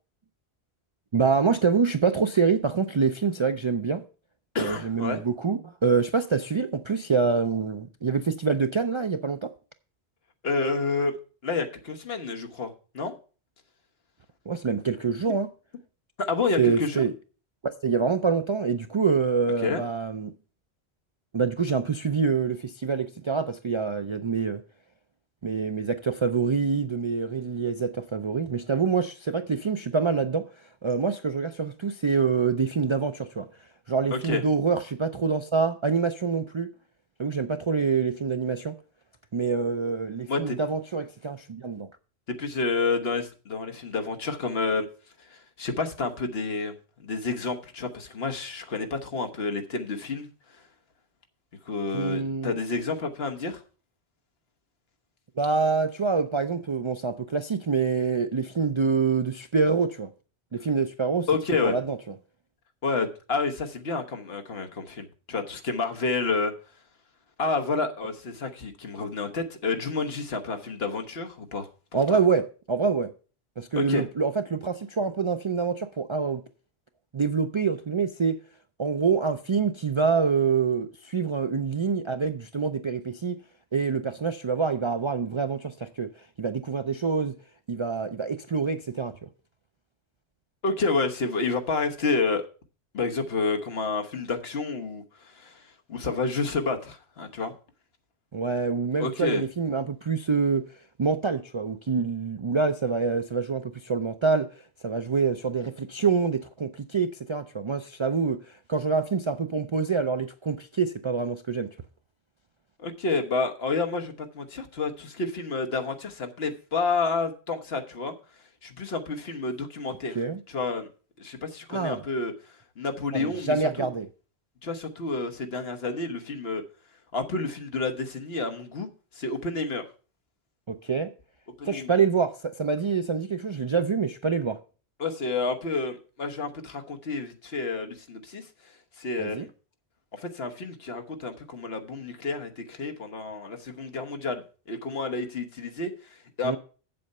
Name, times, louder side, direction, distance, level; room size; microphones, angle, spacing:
voice 1, 1.1-4.0 4.6-9.5 14.5-15.5 16.6-17.1 17.8-20.3 21.3-24.6 25.4-33.5 33.9-36.7 37.2-38.7 39.3-41.9 51.9-52.5 55.4-60.1 60.5-61.3 61.6-62.0 71.9-73.1 73.6-76.4 77.1-78.4 78.8-83.4 83.7-86.1 86.4-87.3 87.7-89.3 98.3-100.6 101.0-104.5 104.8-111.7 120.1-120.4 121.7-122.0 123.1-124.1 130.7-131.1 131.6-134.6 139.2-139.5 146.4-146.6, right 5 dB, 45° right, 0.3 m, -26 dB
voice 2, 4.5-5.2 10.4-11.2 11.4-13.1 16.2-17.0 19.6-19.8 34.1-34.4 40.3-40.6 42.3-44.9 45.2-46.7 47.0-50.3 51.6-53.6 61.3-61.8 62.8-66.5 67.4-71.7 72.1-72.2 73.8-74.0 90.6-92.4 92.9-97.5 99.0-99.4 112.8-118.1 118.6-120.2 120.5-120.9 121.2-122.3 122.8-123.9 124.6-126.6 127.1-128.9 129.1-129.9 131.6-132.0 135.0-138.5 139.0-139.5 140.1-146.6, left 4 dB, 70° left, 1.4 m, -29 dB
7.7 x 7.7 x 5.4 m
omnidirectional pair, 1.1 m